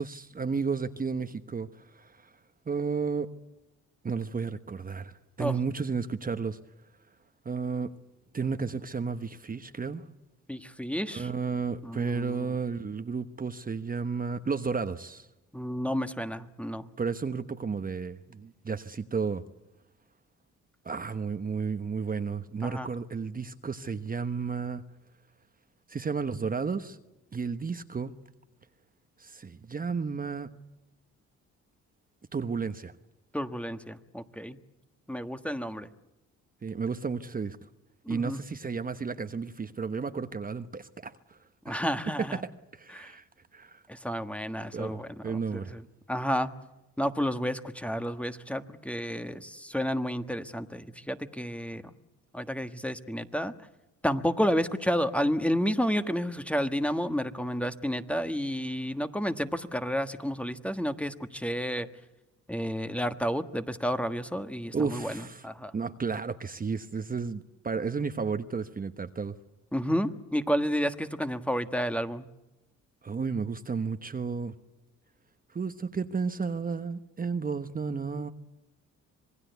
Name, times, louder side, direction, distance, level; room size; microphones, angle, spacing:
voice 1, 0.0-2.3 2.7-3.3 4.0-6.6 7.4-7.9 8.3-10.0 11.1-15.3 17.0-19.4 20.8-24.8 25.9-27.0 27.3-28.1 29.2-30.5 32.3-32.9 36.6-37.6 38.1-41.4 41.7-41.9 42.2-42.3 42.7-43.3 43.5-43.8 44.7-45.7 64.7-65.5 65.7-69.3 73.0-74.5 75.5-78.3, right 5 dB, 30° right, 1.1 m, -32 dB
voice 2, 10.5-11.3 11.8-12.5 15.5-16.9 22.6-22.9 33.3-34.6 35.1-35.9 38.1-38.4 41.6-42.4 42.9-43.1 43.9-45.1 45.5-45.8 46.1-46.5 47.0-51.9 52.3-53.5 54.0-61.9 62.5-65.7 69.7-72.2 78.1-78.2, equal, 5° left, 1.4 m, -31 dB
26.5 x 20.0 x 8.1 m
cardioid pair, 90°, 30 cm